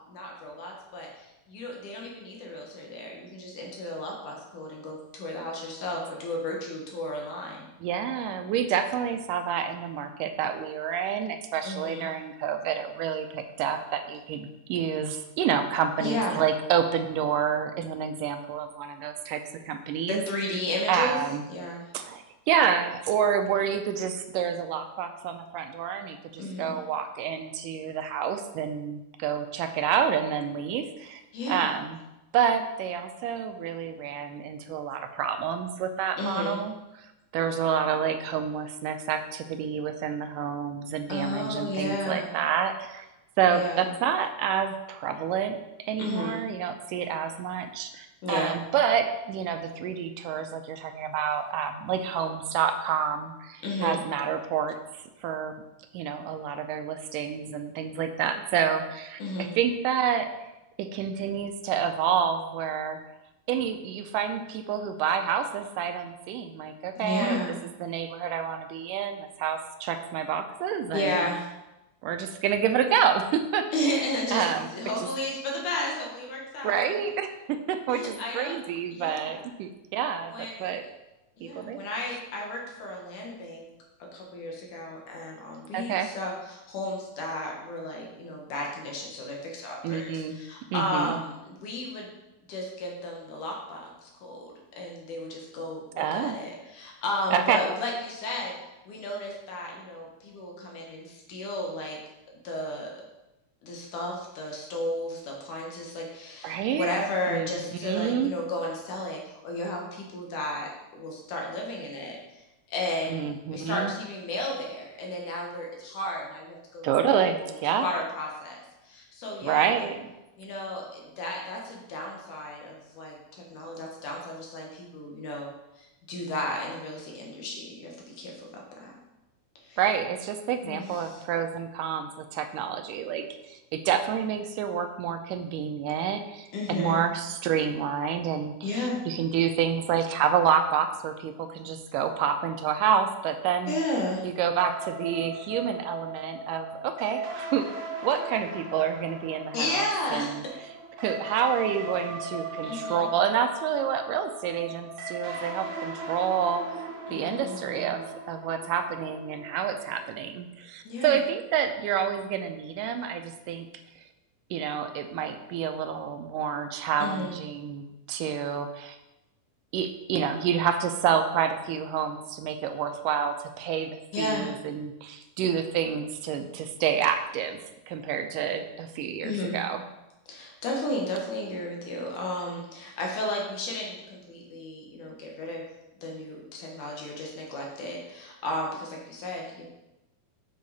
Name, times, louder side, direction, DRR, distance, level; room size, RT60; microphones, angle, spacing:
voice 1, 0.0-7.7 11.6-12.1 16.0-16.4 20.1-21.2 21.5-21.8 26.4-26.8 31.3-31.7 36.2-36.6 41.1-42.3 43.5-43.9 46.0-46.4 48.2-48.5 53.6-54.0 59.2-59.5 67.0-67.5 70.9-71.5 73.7-76.9 77.9-78.6 78.9-79.5 80.3-80.8 81.4-83.7 84.1-92.1 92.5-98.5 98.9-102.0 102.4-103.0 103.6-112.2 112.7-116.9 117.3-117.5 117.8-119.9 120.4-125.5 125.8-128.5 128.8-128.9 129.6-129.8 130.6-131.2 136.5-137.0 138.6-139.0 143.7-144.2 149.5-150.4 152.6-153.1 157.1-157.8 160.8-161.2 167.0-167.3 174.1-174.5 179.2-179.6 180.3-185.7 186.0-189.6, left 1 dB, 70° left, 0 dB, 2.8 m, -33 dB
voice 2, 7.8-20.2 20.9-21.4 21.9-31.2 31.5-32.0 32.3-36.7 37.3-43.1 43.4-54.8 55.2-55.5 55.9-60.3 60.8-63.0 63.5-67.4 67.8-71.3 72.0-74.0 74.3-74.7 75.0-75.1 76.6-80.8 81.4-81.8 85.7-86.1 89.8-90.4 90.7-91.2 96.0-96.4 97.3-97.6 106.4-107.0 107.3-107.6 107.8-108.3 113.1-113.9 116.8-117.9 119.4-120.0 129.8-143.7 144.2-147.7 148.0-150.4 151.0-156.6 157.1-163.7 164.5-169.0 169.7-177.6 177.9-179.8, right 8 dB, 85° right, 8 dB, 2.2 m, -28 dB
sound 1, 144.6-160.1, right 4 dB, 70° right, 2.4 m, -38 dB
7.7 x 6.5 x 4.1 m, 0.95 s
omnidirectional pair, 3.8 m